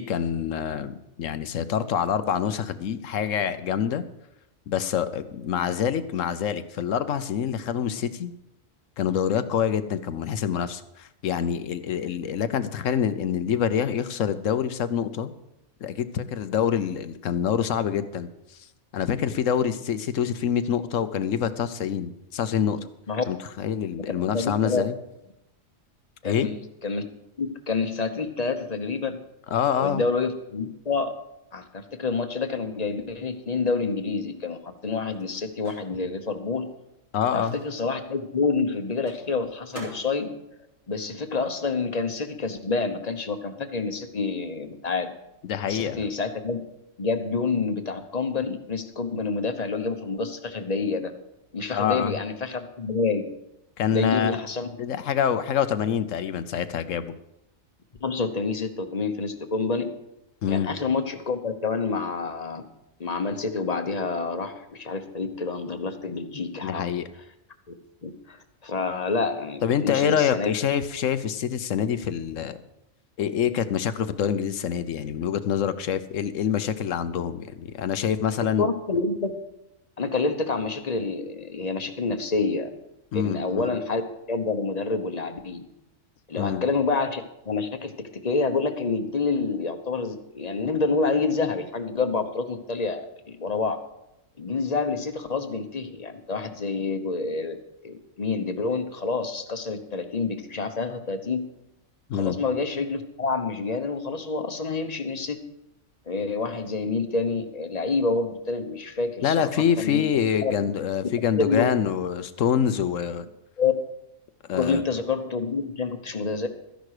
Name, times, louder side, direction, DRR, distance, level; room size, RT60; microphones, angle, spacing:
voice 1, 0.0-4.0 4.7-8.3 9.0-15.3 15.8-18.3 18.9-22.8 23.3-24.9 26.2-26.5 29.5-30.0 37.1-37.6 45.4-46.0 51.7-52.1 53.8-54.4 54.8-57.1 60.4-60.7 66.6-67.1 69.6-72.6 73.2-78.7 83.1-83.7 86.4-86.6 102.1-102.4 109.2-113.2 114.5-114.8, left 8 dB, 70° left, 12 dB, 1.1 m, -26 dB
voice 2, 24.0-24.9 26.2-26.6 26.8-27.1 27.4-29.2 29.8-31.1 31.5-36.7 37.3-40.3 40.9-45.1 45.7-46.6 47.0-51.1 51.5-53.3 53.9-54.7 58.0-59.9 60.5-62.7 63.0-66.9 67.7-67.8 68.0-68.4 68.6-70.5 78.6-79.3 80.0-82.7 83.1-84.0 84.3-85.7 86.3-93.8 94.4-101.4 102.1-105.4 106.1-110.0 110.4-110.7 111.4-111.7 113.6-113.7 114.5-116.5, left 4 dB, 35° left, 8 dB, 1.0 m, -28 dB
Microwave oven, 34.8-41.9 42.2-44.1, right 1 dB, 75° right, 5.1 m, -49 dB
13.5 x 10.5 x 4.9 m, 0.87 s
omnidirectional pair, 1.4 m